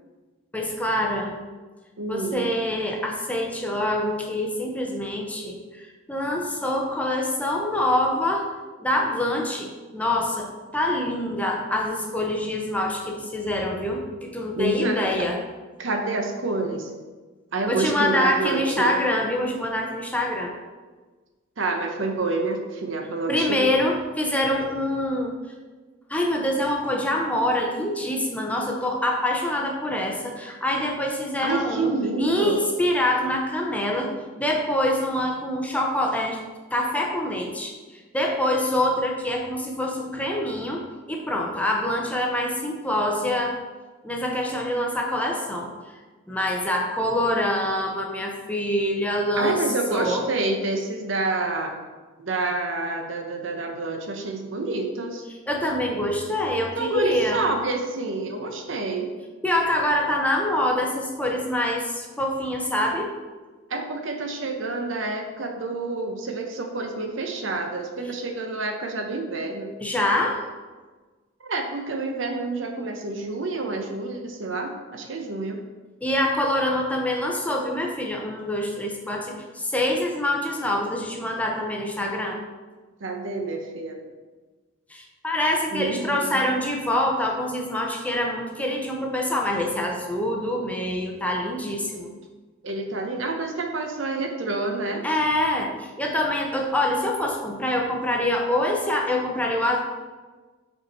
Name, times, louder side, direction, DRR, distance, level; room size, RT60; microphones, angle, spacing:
voice 1, 0.5-1.3 2.1-8.5 8.8-15.4 17.7-20.5 23.3-25.4 26.1-34.1 34.4-36.4 36.7-37.7 38.1-40.8 41.1-43.6 44.0-45.7 46.3-49.6 49.9-50.2 55.5-57.4 59.4-63.1 69.8-70.4 76.0-82.4 84.9-92.1 95.0-99.8, left 1 dB, 5° left, 0 dB, 0.7 m, -25 dB
voice 2, 2.0-2.5 14.6-15.3 15.8-16.9 17.5-18.9 21.6-23.6 31.4-32.6 49.4-51.7 52.2-55.2 56.8-59.1 63.7-69.7 71.4-75.6 83.0-84.0 85.7-86.6 92.6-95.0, right 3 dB, 65° right, 4 dB, 0.8 m, -28 dB
5.5 x 4.5 x 4.2 m, 1.3 s
head